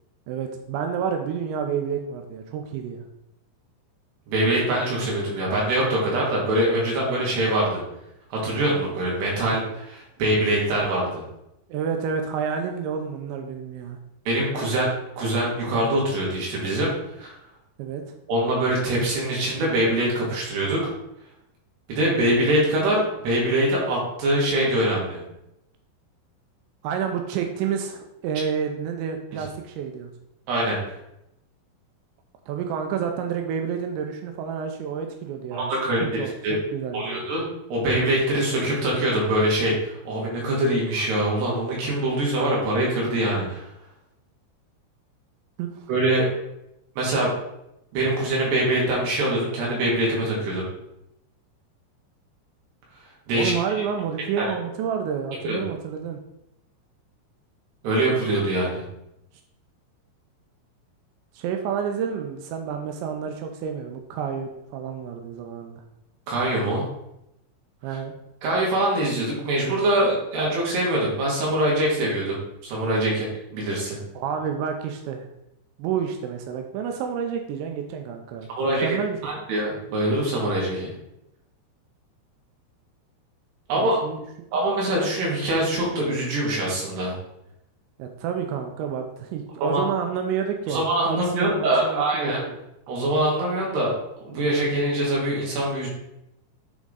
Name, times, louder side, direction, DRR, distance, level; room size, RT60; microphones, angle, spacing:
voice 1, 0.3-3.1 11.7-14.0 17.8-18.0 26.8-30.1 32.5-37.3 45.6-45.9 53.3-56.2 61.3-65.8 67.8-68.1 74.2-75.3 75.8-79.5 83.8-84.5 88.0-92.6, right 7 dB, 85° right, 4 dB, 2.9 m, -29 dB
voice 2, 4.3-7.8 8.3-11.2 14.3-16.9 17.2-17.3 18.3-20.9 21.9-25.2 30.5-30.8 35.5-36.6 36.9-43.7 45.9-46.3 47.0-47.3 47.9-50.7 53.3-53.8 54.4-54.5 55.4-55.6 57.8-58.8 66.3-66.8 68.4-74.0 78.5-79.0 79.2-80.9 83.7-84.0 84.5-87.2 89.6-89.8 90.7-92.4 92.9-93.9 94.3-95.9, right 1 dB, 70° right, -4 dB, 3.9 m, -24 dB
10.0 x 3.6 x 3.8 m, 0.84 s
omnidirectional pair, 5.2 m